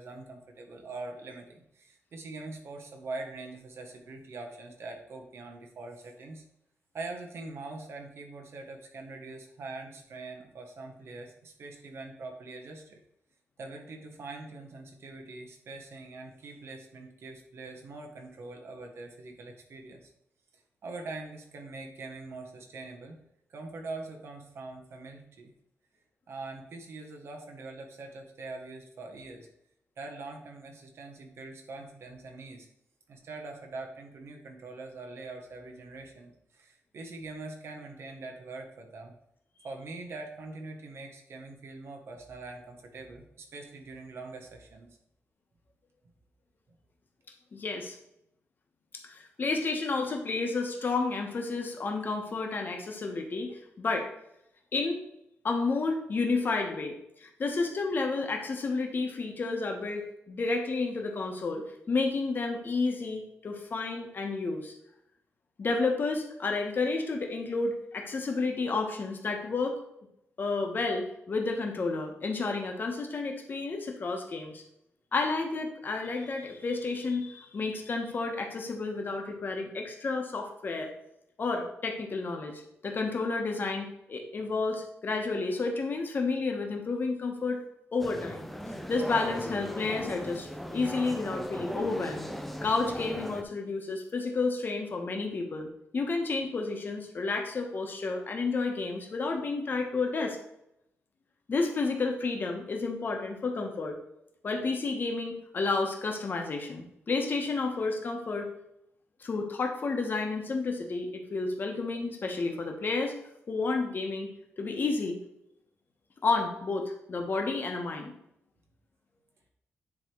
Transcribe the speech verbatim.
uncomfortable or limiting. P C gaming supports a wide range of accessibility options that go beyond default settings. I also think mouse and keyboard setups can reduce hand strain for some players, especially when properly adjusted. The ability to fine-tune sensitivity, spacing, and key placement gives players more control over their physical experience. Over time, this can make gaming more sustainable. Comfort also comes from familiarity, and P C users often develop setups they have used for years. That long-term consistency builds confidence and ease. Instead of adapting to new controllers or layouts every generation, P C gamers can maintain that work for them. For me, that continuity makes gaming feel more personal and comfortable, especially during longer sessions. Yes, PlayStation also plays a strong emphasis on comfort and accessibility, but in a more unified way. The system level accessibility features are built directly into the console, making them easy to find and use. Developers are encouraged to include accessibility options that work uh, well with the controller, ensuring a consistent experience across games. I like that. I like that PlayStation makes comfort accessible without requiring extra software or technical knowledge. The controller design e- evolves gradually, so it remains familiar with improving comfort over time. This balance helps players adjust easily without feeling overwhelmed. Couch gaming also reduces physical strain for many people. You can change positions, relax your posture, and enjoy games without being tied to a desk. This physical freedom is important for comfort, while P C gaming allows customization. PlayStation offers comfort through thoughtful design and simplicity. It feels welcoming, especially for the players who want gaming to be easy on both the body and the mind.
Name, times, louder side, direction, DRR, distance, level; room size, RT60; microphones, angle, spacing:
voice 1, 0.0-6.4 6.9-13.0 13.6-20.1 20.8-23.2 23.5-25.5 26.3-29.5 30.0-32.7 33.1-39.1 39.6-45.0, right 3 dB, 60° right, 2 dB, 1.4 m, -43 dB
voice 2, 47.5-47.9 49.0-54.1 54.7-55.0 55.4-64.7 65.6-69.8 70.4-74.6 75.1-80.9 81.4-87.6 87.9-88.5 88.9-92.3 92.6-100.4 101.5-104.0 104.4-108.5 109.2-113.2 113.5-114.3 114.6-115.2 116.2-118.1, left 3 dB, 45° left, 3 dB, 1.3 m, -31 dB
sound 1, 88.0-93.4, equal, ahead, 0.5 m, -38 dB
9.9 x 3.4 x 4.6 m, 0.78 s
wide cardioid pair, 135°, 5 cm